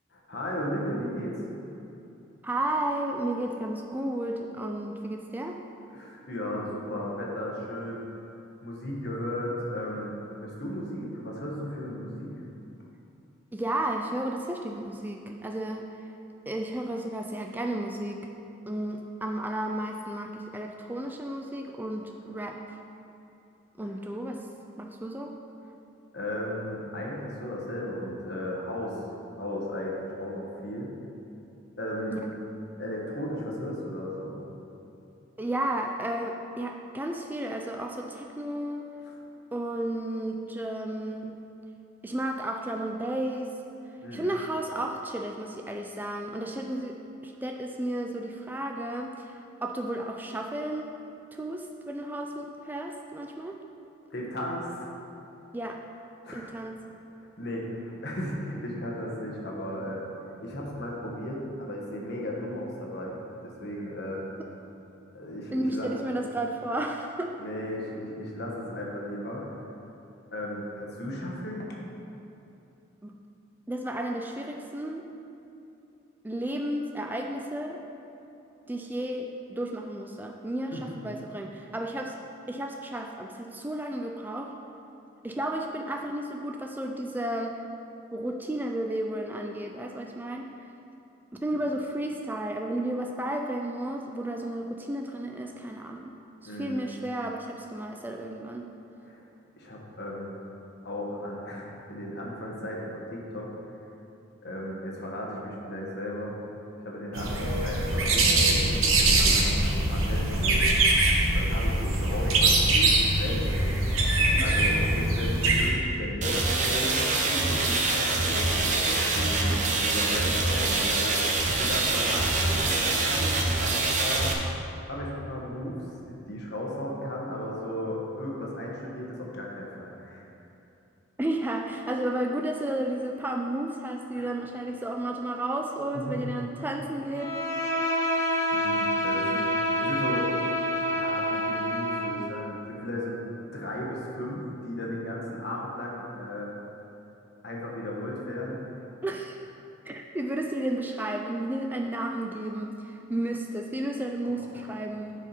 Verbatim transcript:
Hi Ulrike, wie geht's? Hi, mir geht's ganz gut. Und wie geht's dir? Ja, super, Wetter ist schön, Musik gehört. Ähm, hörst du Musik? Was hörst du für Musik? Ja, ich höre tatsächlich Musik. Also, ich höre sogar sehr gerne Musik. Mm, Am allermeisten mag ich elektronische Musik und Rap. Und du, was magst du so? Ähm, eigentlich so dasselbe und äh, House, House eigentlich auch noch viel. Ja, Ähm, elektronisch, was hörst du da so? ja, äh, ja, ganz viel. Also auch so Techno und ähm, ich mag auch Drum and Bass. Ich finde Mhm. House auch chillig, muss ich ehrlich sagen. Und da stellt, mir- stellt es mir so die Frage, ob du wohl auch Shuffle tust, wenn du House hörst manchmal? Den Tanz? Ja, den Tanz. Nee, ich kann das nicht, aber äh, ich habe es mal probiert, aber ich sehe mega dumm aus dabei. Deswegen, äh, ich, ich Irgendwie stelle ich lasse mir das gerade vor. nee, ich, ich, ich lass es einfach lieber. Ähm, kannst du shufflen? Das war einer der schwierigsten Lebensereignisse, die ich je durchmachen musste, mir Shuffle beizubringen. Aber ich habe es ich hab's geschafft, aber es hat so lange gebraucht. Ich glaube, ich bin einfach nicht so gut, was so diese Routinebewegungen angeht. Weißt du, was ich meine? Ich bin lieber so Freestyle, aber wenn du dir was beibringen musst, wo da so eine Routine drin ist, keine Ahnung. Es fiel mir Mhm. schwer, aber ich habe es gemeistert irgendwann. Ich habe ähm, auch an, in den Anfangszeiten von TikTok, ähm, jetzt verrate ich mich vielleicht selber, ich habe in den Anfangszeiten von TikTok ähm, am besten, dann habe ich so drauf, was spiele ich selbst. Also ich bin wirklich der Größte und deswegen übersetze ich auch nicht. Ich bin erstmal nachgucken. Manchmal habe ich ein paar Moves, die ich raushauen kann, aber so irgendwas Einstudiertes auf gar keinen Fall. Ja, also aber gut, dass du da so diese paar Moves hast, die du dann wahrscheinlich so auch manchmal rausholst, wenn ihr dann tanzen geht. Hm, ja, das sind, das sind so, ah, wie viele Moves würde ich sagen? Sind vielleicht so drei bis fünf, die dann den ganzen Abend lang äh, einfach wiederholt werden. Wie würdest du den beschreiben, wenn du dir einen Namen geben müsstest? Wie würdest du deine Moves beschreiben?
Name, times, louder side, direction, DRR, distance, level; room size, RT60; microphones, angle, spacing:
voice 1, 0.1-1.4 5.9-8.0 8.6-10.1 10.4-12.3 23.8-23.9 26.1-28.9 29.4-30.9 31.8-32.2 32.8-34.4 39.0-39.1 44.0-44.3 54.1-54.9 56.2-56.6 57.2-60.0 60.4-63.2 63.4-64.2 65.1-65.9 67.4-69.5 70.3-71.7 80.7-80.9 96.4-96.8 99.0-99.2 99.6-100.3 100.8-103.5 104.4-106.3 106.8-110.7 111.3-113.8 114.2-121.2 121.6-124.3 124.9-125.9 126.3-130.2 134.1-134.3 135.9-136.2 138.5-140.3 140.8-143.2 143.5-146.5 147.4-148.6 154.3-154.6, left 1 dB, 50° left, -3 dB, 1.3 m, -35 dB
voice 2, 2.4-5.6 13.5-16.0 16.5-18.3 18.7-22.8 23.8-24.5 24.8-25.3 32.1-32.3 35.4-38.9 39.5-41.3 42.0-43.6 44.1-47.0 47.2-49.3 49.6-50.9 51.3-53.6 55.5-55.8 56.3-56.7 65.5-67.3 73.0-73.1 73.7-75.0 76.2-77.8 78.7-82.2 82.5-84.5 85.2-87.6 88.1-90.5 91.3-96.1 96.4-98.7 114.4-114.6 131.2-137.5 149.0-149.4 149.9-155.1, right 1 dB, 10° right, 2 dB, 0.3 m, -33 dB
sound 1, 107.1-115.7, right 2 dB, 75° right, 1.1 m, -23 dB
sound 2, 116.2-124.3, right 2 dB, 35° right, 0.8 m, -25 dB
Bowed string instrument, 137.1-142.3, equal, 15° left, 0.9 m, -27 dB
10.5 x 4.9 x 4.4 m, 2.8 s
head